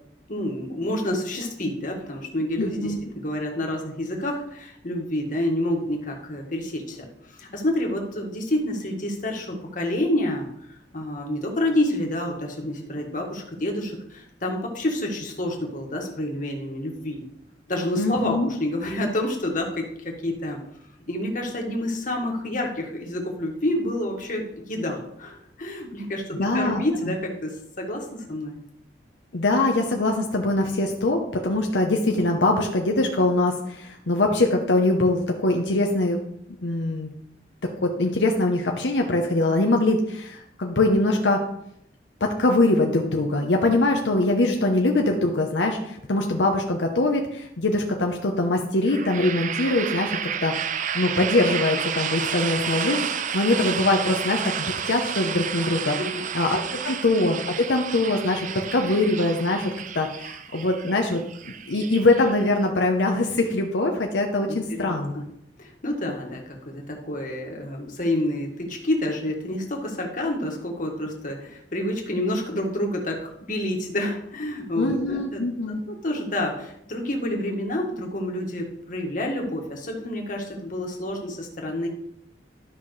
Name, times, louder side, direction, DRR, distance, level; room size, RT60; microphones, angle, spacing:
voice 1, 0.3-10.5 10.9-17.2 17.7-20.6 21.1-28.6 56.0-56.2 56.6-56.9 64.5-65.3 65.6-75.4 75.7-81.9, left 1 dB, 50° left, 1 dB, 1.7 m, -28 dB
voice 2, 2.6-3.0 18.0-18.5 26.4-27.2 29.3-36.2 36.6-37.1 37.8-41.4 42.2-56.0 56.3-61.2 61.7-65.2 74.7-75.8, left 2 dB, 85° left, 2 dB, 0.8 m, -23 dB
sound 1, 48.8-62.7, right 8 dB, 45° right, 0.4 m, -31 dB
12.5 x 5.6 x 3.2 m, 0.75 s
head